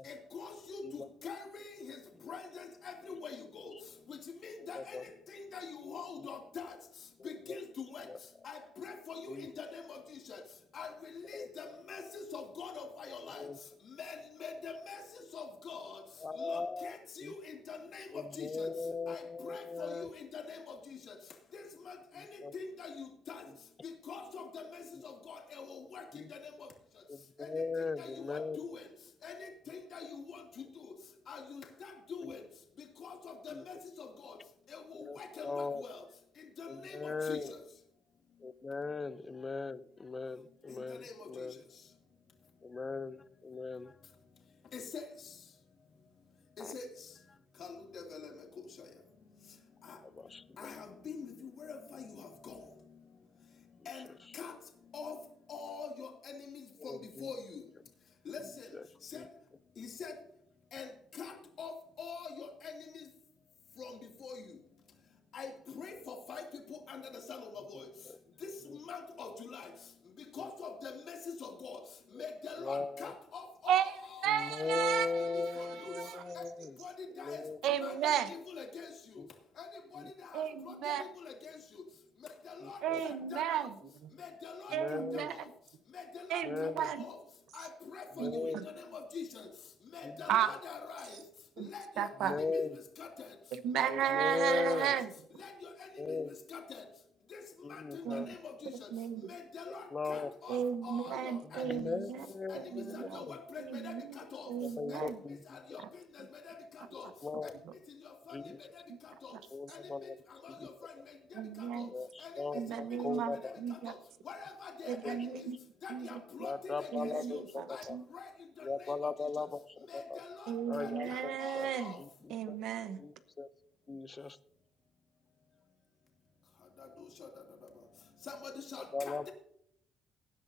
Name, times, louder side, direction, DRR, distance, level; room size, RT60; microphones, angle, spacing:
voice 1, 0.0-3.7 4.1-6.7 7.2-8.1 8.4-10.4 10.7-13.5 14.0-15.0 15.3-16.0 16.4-18.7 19.1-21.1 21.5-23.4 23.8-26.7 28.0-28.9 29.2-30.4 31.3-32.4 33.0-34.4 34.7-36.0 36.6-37.6 40.7-41.3 44.7-45.0 46.6-46.8 47.6-48.3 49.8-50.0 50.6-52.6 53.9-54.1 54.3-54.5 54.9-55.2 55.5-57.6 58.3-58.7 59.0-59.2 59.8-60.1 60.7-61.7 62.0-63.0 63.8-64.4 65.3-66.4 66.7-67.0 67.3-67.9 68.4-69.7 70.3-71.8 72.1-75.1 75.6-75.9 76.3-76.4 76.8-77.4 77.7-79.2 79.6-81.8 82.4-83.7 84.2-85.5 85.9-87.2 87.5-89.5 89.9-91.2 91.6-92.6 93.0-93.3 93.8-94.9 95.4-96.2 96.5-96.8 97.3-97.4 97.7-98.9 99.3-101.7 102.5-102.6 102.9-104.5 104.9-105.1 105.5-105.8 106.1-107.1 108.3-108.4 109.0-109.4 109.7-110.1 110.4-110.9 111.6-111.9 112.2-112.3 112.9-113.1 113.9-114.0 114.2-115.2 115.8-117.4 117.7-117.8 118.1-118.3 118.6-118.9 119.9-122.0 126.8-126.9 127.2-127.3 128.3-129.3, left 5 dB, 50° left, 1 dB, 2.5 m, -46 dB
voice 2, 16.2-17.3 18.1-20.1 22.2-22.5 26.1-26.3 27.1-28.6 32.2-32.4 33.5-33.6 34.9-35.8 36.7-37.5 38.4-41.6 42.6-43.9 46.6-46.7 50.2-50.4 56.8-57.3 58.7-58.8 59.1-59.3 68.1-68.2 68.7-68.8 70.4-70.5 72.1-72.3 72.6-73.1 74.3-76.8 77.1-77.6 79.2-79.3 80.0-80.1 82.6-83.0 84.7-85.3 86.4-86.9 88.2-88.6 90.0-90.1 92.2-92.7 93.9-94.9 96.0-96.3 97.6-98.3 99.9-100.3 101.4-103.4 104.6-105.6 107.2-107.5 108.3-108.6 109.5-110.2 110.6-110.7 111.9-113.6 115.0-115.2 116.4-118.0 118.6-120.2 120.7-121.7 122.0-122.5 123.0-123.5 123.9-124.4 128.9-129.3, left 4 dB, 20° left, 15 dB, 0.5 m, -39 dB
voice 3, 74.2-76.2 77.6-78.3 80.3-81.0 82.8-83.7 84.0-84.1 84.7-85.3 86.3-87.1 88.2-88.6 90.3-90.5 91.6-91.7 92.0-92.4 93.5-95.1 98.0-98.3 98.9-99.3 100.5-102.3 102.5-103.2 103.6-104.2 104.5-105.2 109.3-109.4 111.3-111.9 112.5-113.9 114.9-115.6 115.9-116.2 116.9-118.0 120.5-122.0 122.3-123.0, right 9 dB, 75° right, 11 dB, 1.0 m, -34 dB
18.0 x 11.0 x 2.7 m, 0.73 s
cardioid pair, 145°, 0 cm